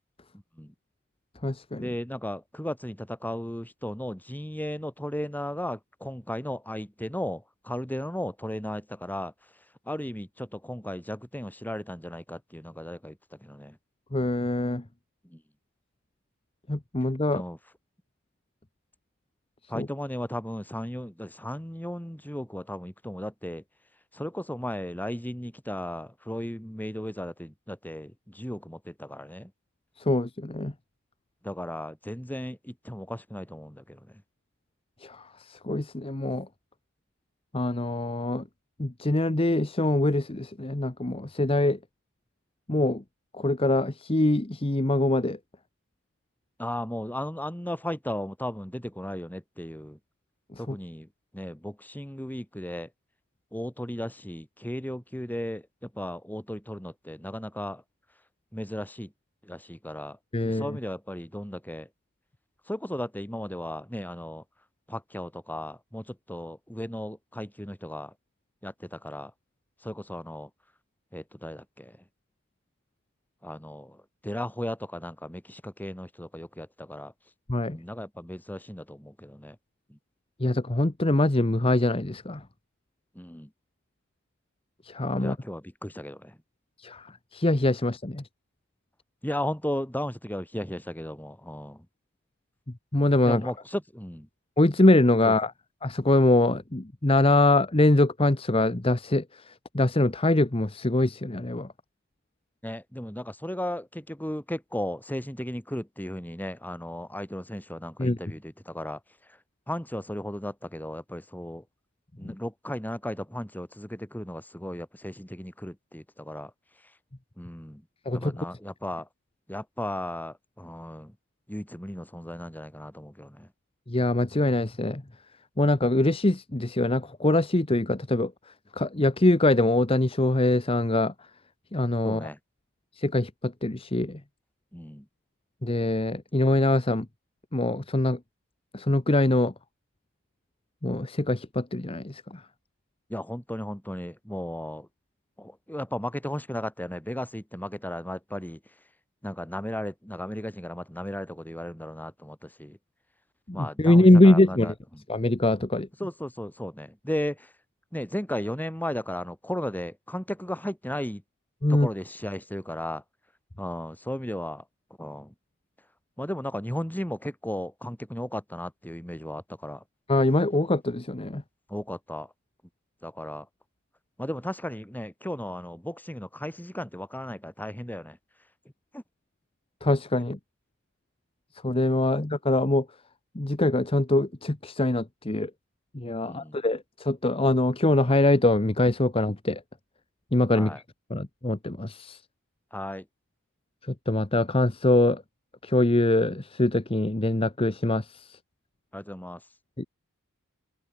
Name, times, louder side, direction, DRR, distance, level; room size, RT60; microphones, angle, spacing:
voice 1, 0.3-0.7 1.8-9.3 9.9-13.8 15.2-15.4 17.3-17.6 19.7-23.6 24.1-29.5 31.4-34.1 46.6-50.0 50.6-51.1 51.3-52.9 53.5-57.8 58.5-59.1 59.4-60.2 60.4-61.9 62.7-64.4 64.9-68.1 68.6-69.3 69.8-70.5 71.1-72.0 73.4-74.0 74.2-77.1 77.7-79.6 79.9-80.0 83.1-83.5 85.2-86.4 89.2-91.8 93.3-94.3 95.2-95.3 102.6-109.0 109.7-111.6 112.2-116.5 117.4-117.8 118.1-119.1 119.5-121.1 121.5-123.5 132.0-132.4 134.7-135.0 143.1-144.9 145.4-148.6 149.2-152.8 153.5-154.7 156.0-157.5 157.9-161.2 161.7-163.0 163.6-164.6 165.0-165.3 166.2-169.8 171.7-172.3 173.0-173.5 174.2-178.2 178.9-179.0 186.2-186.6 190.5-190.8 192.7-193.0 198.9-199.4, left 1 dB, 10° left, 3.4 m, -35 dB
voice 2, 1.4-1.9 14.1-14.8 16.7-17.4 19.7-19.9 30.1-30.7 35.0-36.5 37.5-38.4 38.8-41.8 42.7-43.0 43.3-45.4 50.7-50.8 60.3-60.8 77.5-77.8 80.4-82.4 84.8-85.4 86.8-88.2 92.9-93.4 94.6-95.5 95.8-101.7 108.0-108.2 112.2-112.3 118.1-118.3 123.9-125.0 125.6-128.3 128.8-131.1 131.7-132.3 133.0-134.2 135.6-137.1 137.5-138.2 138.7-139.5 140.8-142.4 153.5-154.7 155.1-155.9 161.6-161.9 170.1-171.4 179.8-180.4 181.6-182.9 183.3-185.5 185.9-189.6 190.3-190.8 191.1-192.2 193.9-195.2 195.6-198.4 199.8-199.9, left 2 dB, 25° left, 1.0 m, -23 dB
open air
head